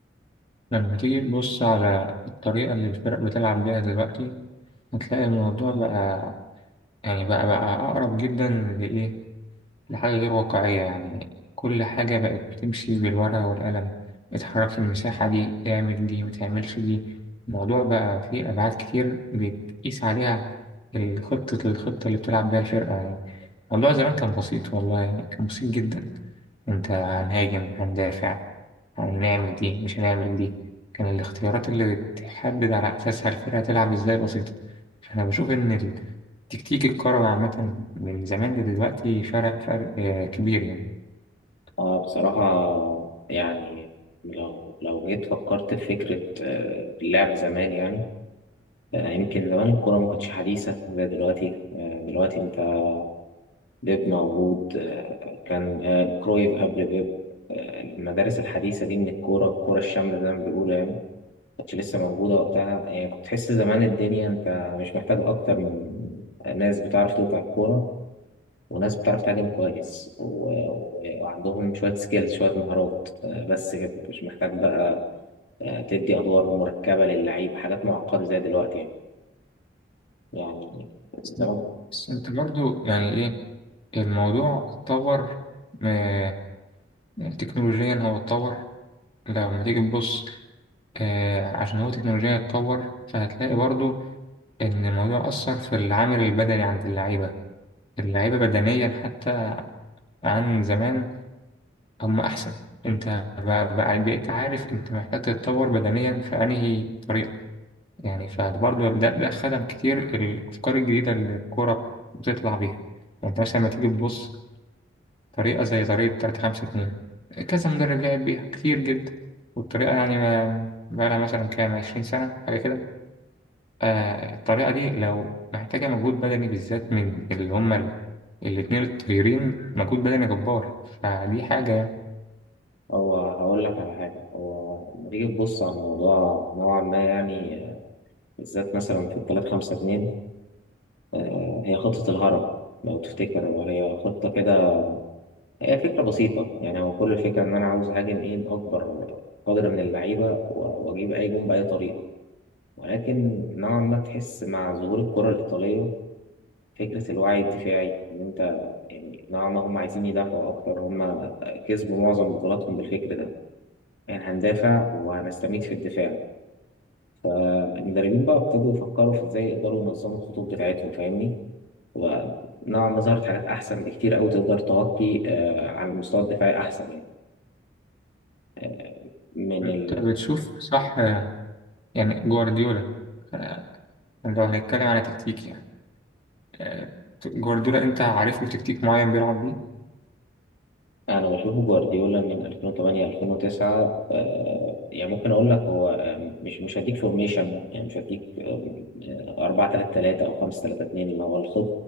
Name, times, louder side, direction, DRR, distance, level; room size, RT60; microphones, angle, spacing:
voice 1, 0.7-2.1 2.4-4.4 4.9-6.3 7.0-9.2 9.9-11.2 11.6-13.9 14.3-17.0 17.5-19.6 19.8-20.5 20.9-23.2 23.7-26.1 26.7-28.4 29.0-30.5 31.0-34.5 35.0-35.9 36.5-40.8 81.4-81.5 81.9-83.4 83.9-85.4 85.8-86.4 87.2-88.6 89.3-90.4 90.9-94.0 94.6-97.3 98.0-99.7 100.2-101.1 102.0-102.6 102.8-107.3 108.0-111.8 112.2-112.8 113.2-114.3 115.4-116.9 117.3-119.0 119.6-122.8 123.8-127.9 128.4-130.7 131.0-131.9 179.6-181.3 181.9-182.9 183.3-183.6 184.2-185.6 186.6-186.9 187.2-189.6, equal, 30° left, 2 dB, 3.1 m, -24 dB
voice 2, 41.8-43.9 44.2-48.1 48.9-53.1 53.8-57.1 57.5-61.0 61.7-67.9 68.7-72.9 73.2-75.0 75.6-78.9 80.3-80.9 81.2-81.7 82.1-82.2 132.9-137.8 138.4-140.1 141.1-142.5 142.8-145.0 145.6-149.1 149.5-152.0 152.8-155.9 156.8-163.3 164.1-166.2 167.2-171.3 171.9-172.3 172.7-177.0 178.6-178.9 179.3-180.0 191.1-201.7, left 1 dB, 70° left, 2 dB, 3.7 m, -24 dB
29.0 x 26.5 x 5.8 m, 1.1 s
head